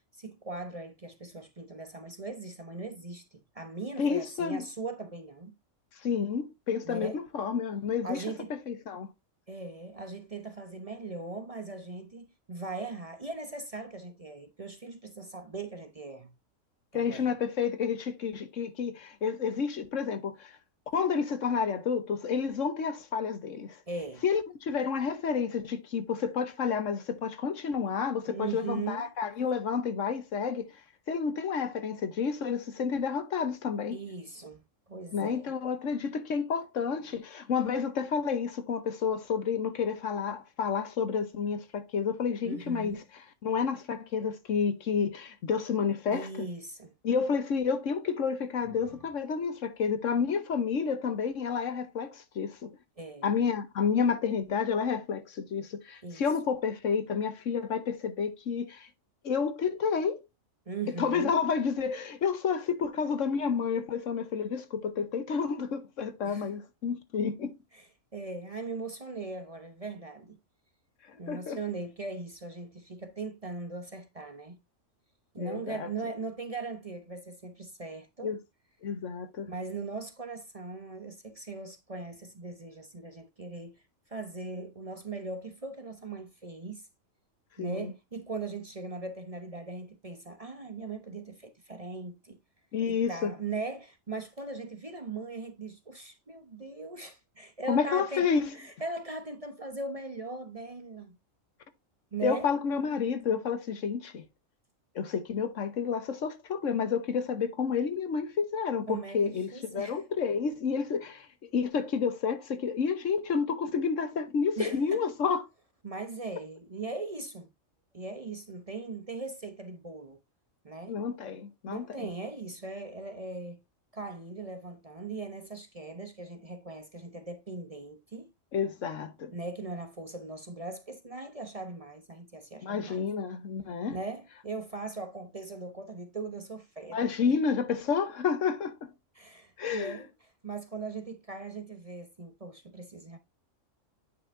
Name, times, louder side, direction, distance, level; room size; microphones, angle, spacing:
voice 1, 0.2-5.5 6.8-7.2 8.0-8.6 9.5-16.3 16.9-17.3 23.9-24.2 28.3-29.1 33.9-34.6 34.9-35.5 42.4-43.0 46.1-46.9 48.6-49.0 53.0-53.3 56.0-56.2 60.7-61.4 66.2-66.5 67.7-70.4 71.1-74.6 75.3-78.4 79.4-83.8 84.1-86.9 87.6-92.4 92.9-98.3 98.6-101.2 102.1-102.5 108.9-110.0 114.6-115.0 115.8-117.5 117.9-120.2 120.6-121.0 121.7-123.6 123.9-128.3 129.3-133.0 133.9-137.3 139.2-140.1 140.4-143.2, right 3 dB, 30° right, 0.9 m, -39 dB
voice 2, 4.0-4.6 6.0-8.2 8.7-9.1 16.9-20.6 20.9-23.8 24.2-30.7 31.1-34.0 35.1-43.0 43.4-46.5 47.0-52.7 53.2-58.9 59.2-60.2 61.0-67.6 71.1-71.6 75.4-75.9 78.2-78.4 78.8-79.5 87.6-87.9 92.7-93.3 97.7-98.5 102.2-104.2 104.9-115.5 120.9-122.1 128.5-129.3 132.6-133.9 136.9-138.9 139.6-140.0, left 6 dB, 70° left, 1.3 m, -30 dB
9.3 x 5.6 x 2.6 m
omnidirectional pair, 1.4 m